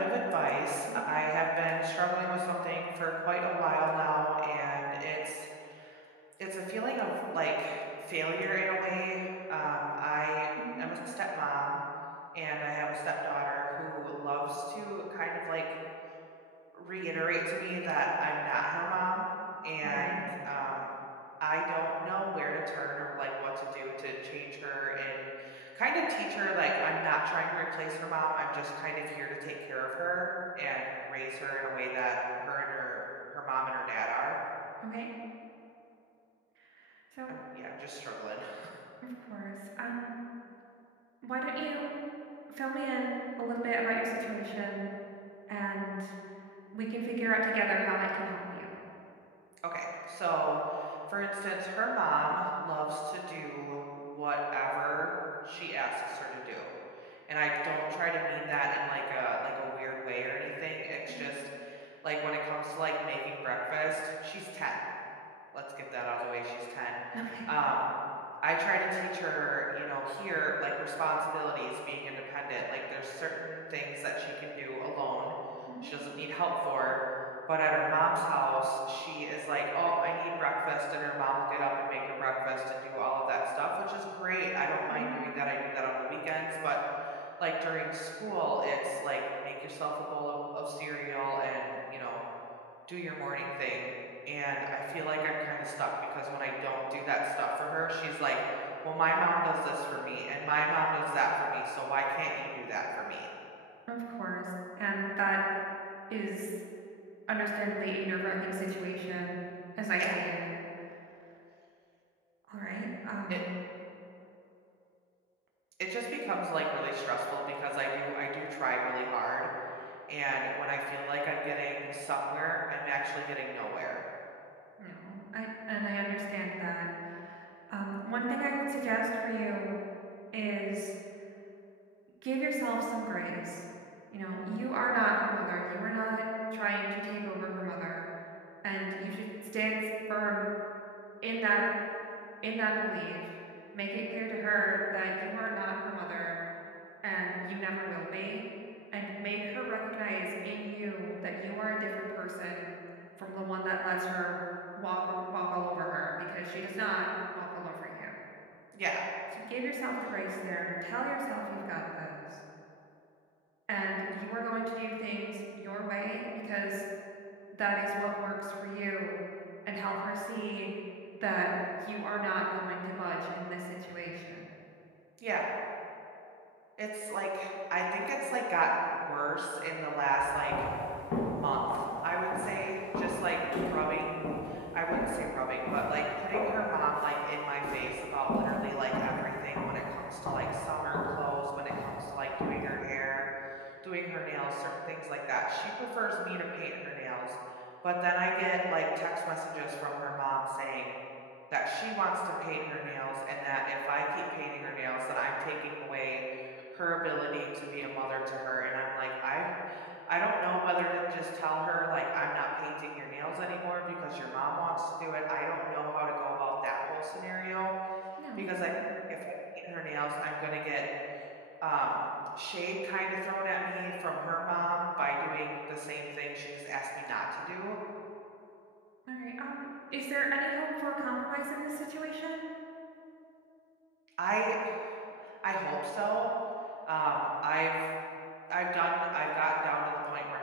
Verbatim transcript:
Of advice. I have been struggling with something for quite a while now, and it's it's a feeling of like failure in a way. Um, I am a stepmom, and I have a stepdaughter who loves to kind of like reiterate to me that I'm not her mom, and um, I don't know where to turn or like what to do to change her and kind of teach her like I'm not trying to replace her mom. I'm just kind of here to take care of her and raise her in a way that her and her her mom and her dad are. So, I'm, yeah, I'm just struggling. of course, um, why don't you fill me in a little bit about your situation and we can figure out together how I can help you. Okay, so for instance, her mom loves to do whatever she asks her to do. And I don't try to mean that in like a like a weird way or anything. It's Mhm. just like when it comes to like making breakfast, she's ten. Let's get that out of the way. She's ten. Okay. Um, I try to teach her, you know, here like responsibilities, being independent. Like there's certain things that she can do alone. Mhm. She doesn't need help for. But at her mom's house, she is like, "Oh, I need breakfast," and her mom will get up and make her breakfast and do all of that stuff, which is great. I don't mind Mhm. doing that. I do that on the weekends, but like during school, it's like make yourself a bowl of, of cereal and you know do your morning thing. And I feel like I'm kind of stuck because when I don't do that stuff for her, she's like, "Well, my mom does this for me, and my mom does that for me, so why can't you do that for me?" Of course. And that is understandably a nerve-wracking situation, as I Yeah. see it. All right. It Um, it just becomes like really stressful because I do I do try really hard, and when I feel like I'm getting somewhere, I'm actually getting nowhere. no, I and I understand that. Um, one thing I would suggest for you is give yourself some grace. You know, you are not her mother. You are not trying to take over her mother, and you should stand firm in that in that belief. Make it clear to her that you are not her mother and you never will be, and make her recognize in you that you are a different person from the one that lets her walk walk all over her because she does not walk all over you. Yeah. So give yourself grace there. Tell yourself you've got this. And you are going to do things your way because that is what works for you, and help her see that you are not going to budge in this situation. Yeah. It's like I think it's like gotten worse in the last like month, I would say. Just like rubbing, I wouldn't say rubbing, but like putting her mom like in my face about literally like everything when it comes to like summer clothes, when it comes to like doing her hair, doing her nails, certain things like that. She prefers me to paint her nails, but then I get like text messages from her mom saying that she wants to paint her nails and that if I keep painting her nails, that I'm taking away her ability to be a mother to her. And I'm like, I I don't know whether to just tell her like I'm not painting your nails anymore because your mom wants to do it. I don't know how to go about that whole scenario No. because like if I paint her nails, I'm gonna get um shade kind of thrown at me from her mom by doing the same thing she just asked me not to do. All right. Um, is there any hope for compromise in this situation? I I hope so. Um, I've I've done I've gotten down to the point where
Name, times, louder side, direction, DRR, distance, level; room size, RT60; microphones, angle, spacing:
voice 1, 0.0-6.0 6.4-10.5 10.8-11.8 12.3-15.6 16.8-19.3 19.6-20.9 21.4-30.3 30.6-34.4 37.3-38.7 49.7-55.1 55.4-56.7 57.0-64.8 65.5-67.0 67.5-67.9 68.4-77.0 77.5-92.2 92.9-93.9 94.3-103.3 110.0-110.2 113.3-113.4 115.8-124.0 134.3-134.6 143.9-144.2 158.7-159.1 175.2-175.5 176.8-180.5 181.3-193.3 193.8-197.4 197.8-200.9 201.5-217.7 218.4-218.7 219.2-220.8 221.6-222.0 222.4-227.8 234.2-236.3 236.9-237.8 238.5-240.4, right 3 dB, 55° right, -1 dB, 1.2 m, -33 dB
voice 2, 10.6-10.9 19.8-20.2 34.8-35.1 36.6-37.3 39.0-40.1 41.2-42.0 42.5-44.9 45.5-46.1 46.7-48.7 61.1-61.3 67.1-67.5 75.7-75.9 84.9-85.2 103.9-104.5 104.8-105.4 106.1-106.5 107.3-109.4 109.8-110.5 112.5-113.4 124.8-129.8 130.3-130.9 132.2-133.6 134.1-136.2 136.5-138.1 138.6-140.4 141.2-141.7 142.4-143.4 143.7-146.4 147.0-148.5 148.9-152.7 153.2-154.4 154.8-157.1 157.3-158.2 159.5-162.4 163.7-166.8 167.5-169.2 169.6-170.7 171.2-171.5 171.8-174.4 218.2-218.5 218.8-219.0 229.1-232.4, right 3 dB, 75° right, -1 dB, 1.3 m, -34 dB
sound 1, 180.2-192.7, left 1 dB, 70° left, 2.1 m, -37 dB
10.5 x 5.0 x 4.5 m, 2.8 s
cardioid pair, 90°, 20 cm